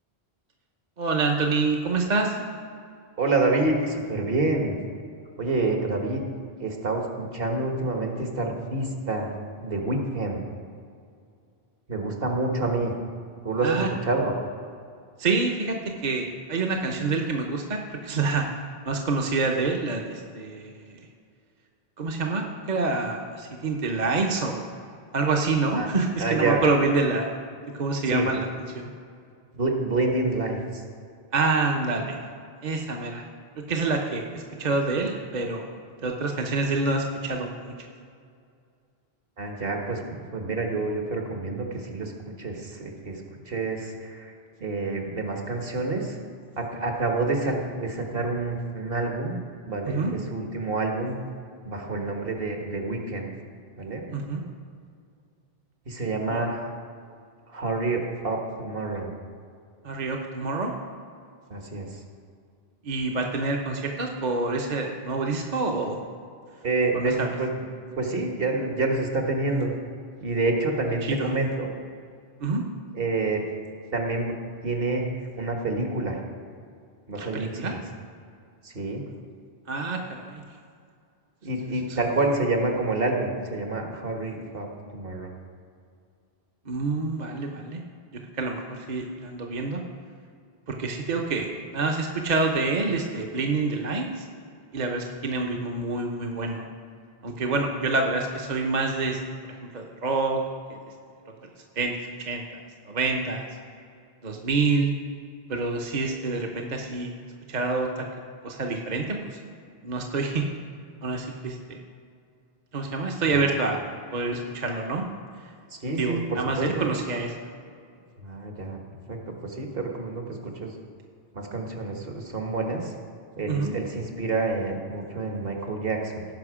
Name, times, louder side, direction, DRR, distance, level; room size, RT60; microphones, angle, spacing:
voice 1, 1.0-2.4 13.6-13.9 15.2-18.5 18.9-21.1 22.0-24.7 25.1-27.3 27.7-28.5 28.7-28.9 31.3-32.2 32.6-33.3 33.7-35.7 36.0-37.7 49.9-50.1 54.1-54.4 56.3-56.4 59.8-60.7 62.8-66.0 66.9-67.4 71.0-71.4 72.4-72.6 77.1-77.7 79.7-80.4 82.0-82.1 86.7-87.8 88.1-89.8 90.7-94.3 94.7-96.7 97.2-99.2 99.5-100.4 100.7-100.8 101.8-101.9 102.2-102.6 102.9-103.5 104.2-104.9 105.5-107.1 107.5-108.1 108.4-109.4 109.8-110.5 111.0-111.8 112.7-113.8 114.1-115.1 116.0-117.3 123.5-123.7, right 3 dB, 45° right, 1 dB, 0.9 m, -27 dB
voice 2, 3.2-4.8 5.4-6.2 6.6-9.3 9.6-10.4 11.9-12.9 13.4-14.3 25.7-25.9 26.2-26.6 28.1-28.3 29.5-30.8 39.4-42.1 42.4-44.3 44.6-46.2 46.6-49.4 49.7-51.2 51.6-53.3 53.8-54.0 55.8-56.7 57.5-59.1 61.5-62.0 66.6-67.6 67.9-69.7 70.2-71.7 72.9-73.4 73.9-74.3 74.6-76.2 77.1-77.8 78.6-79.1 81.4-84.7 84.9-85.3 113.3-113.5 115.7-116.9 118.2-118.8 119.1-120.7 121.3-122.9 123.4-126.2, right 3 dB, 65° right, 2 dB, 1.6 m, -28 dB
17.0 x 5.8 x 4.9 m, 2.3 s
omnidirectional pair, 1.0 m